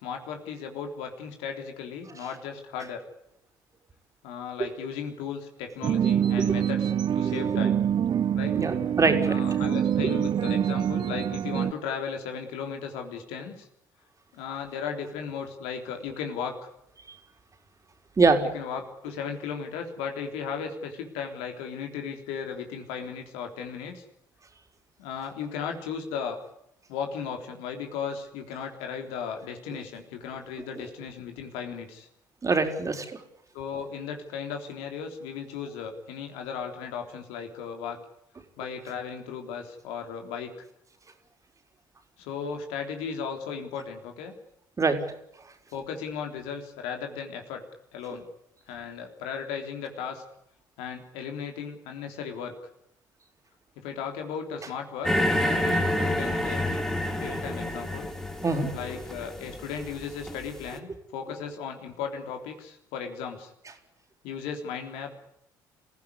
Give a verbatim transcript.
Smart work is about working strategically, not just harder, uh, like using tools, technology, and methods to save time, right? Yeah, right, Uh, I right. will explain with an example. Like if you want to travel a seven kilometers of distance, uh, there are different modes. Like uh, you can walk, you can Yeah, walk to seven kilometers, but if you have a specific time, like uh, you need to reach there within five minutes or ten minutes, uh, you cannot choose the walking option. Why? Because you cannot arrive the destination. You cannot reach the destination within five minutes. right, that's true. So in that kind of scenarios, we will choose uh, any other alternate options like uh, walk by traveling through bus or uh, bike. So strategy is also important. Okay, Right. focusing on results rather than effort alone, and uh, prioritizing the task and eliminating unnecessary work. If I talk about uh, smart work, uh, we can take real time example. Mhm. Like uh, a student uses a study plan, focuses on important topics for exams, uses mind map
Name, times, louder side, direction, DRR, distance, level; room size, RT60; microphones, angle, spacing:
voice 1, 0.0-3.0 4.2-7.8 8.3-8.6 9.3-13.7 14.3-16.6 18.5-24.0 25.0-26.4 26.9-32.1 33.5-38.0 38.6-40.5 42.2-44.3 45.7-47.6 47.9-48.2 48.7-50.2 50.8-52.5 53.8-55.1 55.4-56.6 57.2-58.1 58.7-63.5 64.2-65.1, left 6 dB, 70° left, 4 dB, 3.6 m, -36 dB
sound 1, 5.8-11.7, right 9 dB, 45° right, 0.9 m, -25 dB
voice 2, 8.5-9.4 17.1-17.2 18.2-18.4 29.7-29.8 30.8-30.9 32.4-33.1 44.8-45.0 58.4-58.7, right 4 dB, 30° right, 6 dB, 4.2 m, -24 dB
sound 2, 55.0-60.6, left 1 dB, 5° left, 4.9 m, -28 dB
25.5 x 16.0 x 9.9 m, 0.76 s
hypercardioid pair, 50°, 10 cm